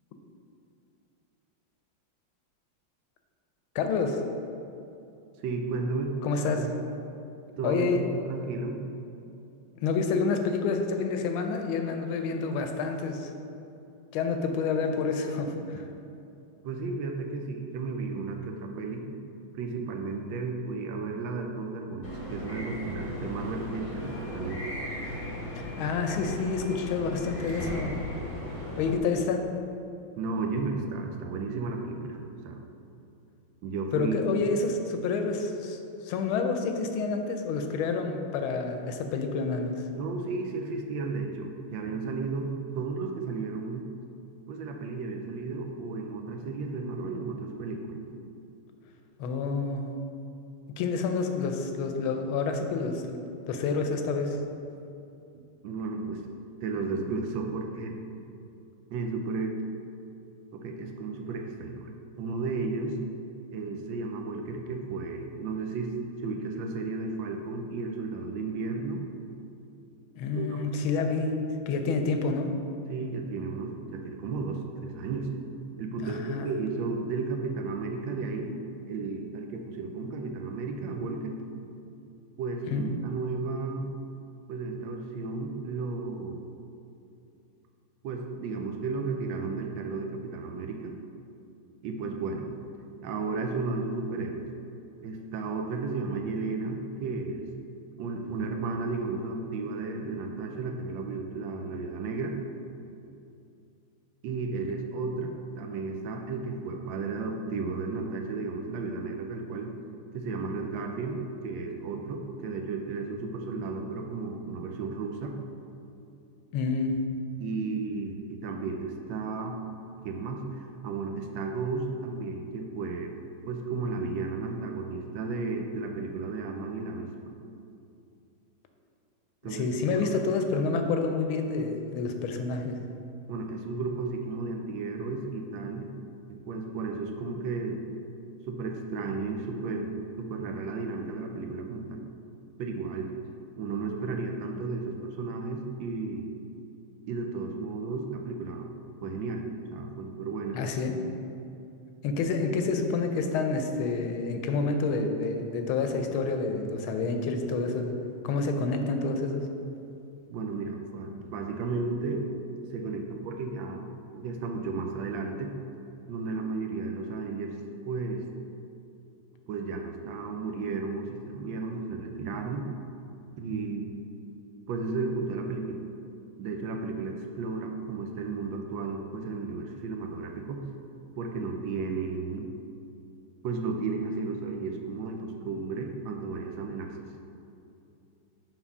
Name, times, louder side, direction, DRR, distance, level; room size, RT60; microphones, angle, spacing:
voice 1, 3.7-4.2 6.2-6.6 7.6-8.0 9.8-13.3 14.1-15.9 25.5-27.9 28.8-29.4 33.9-39.8 49.2-50.0 50.8-53.2 53.5-54.4 70.2-71.3 71.7-72.5 76.0-76.5 82.7-82.9 116.5-117.0 129.4-132.8 150.5-150.9 152.0-159.5, left 4 dB, 90° left, 5 dB, 1.5 m, -28 dB
voice 2, 5.4-6.2 6.6-6.7 7.6-8.8 16.6-19.2 19.5-24.6 30.2-32.2 32.4-32.6 33.6-34.2 39.9-43.8 44.5-48.0 55.6-56.2 56.6-58.0 58.9-59.6 60.5-61.9 62.2-63.0 63.5-65.9 66.2-69.1 70.3-70.6 72.9-75.3 75.8-78.6 78.9-81.4 82.4-83.9 84.5-86.4 88.0-90.9 91.8-92.5 93.0-94.5 95.0-97.5 98.0-102.4 104.2-109.7 110.1-115.3 117.4-119.6 120.0-123.2 123.5-127.1 129.4-129.7 130.0-130.1 133.3-135.9 136.3-137.8 138.5-142.0 142.6-143.1 143.6-146.3 147.1-148.7 149.0-150.6 160.3-162.3 162.7-163.9 164.1-165.5 166.1-167.6 167.9-168.2 169.5-172.7 173.4-173.9 174.7-175.8 176.4-180.6 181.2-182.5 183.4-186.9, right 4 dB, 75° right, 3 dB, 1.3 m, -33 dB
sound 1, 22.0-28.9, left 1 dB, 35° left, 0.5 m, -37 dB
5.9 x 4.0 x 5.3 m, 2.7 s
omnidirectional pair, 2.2 m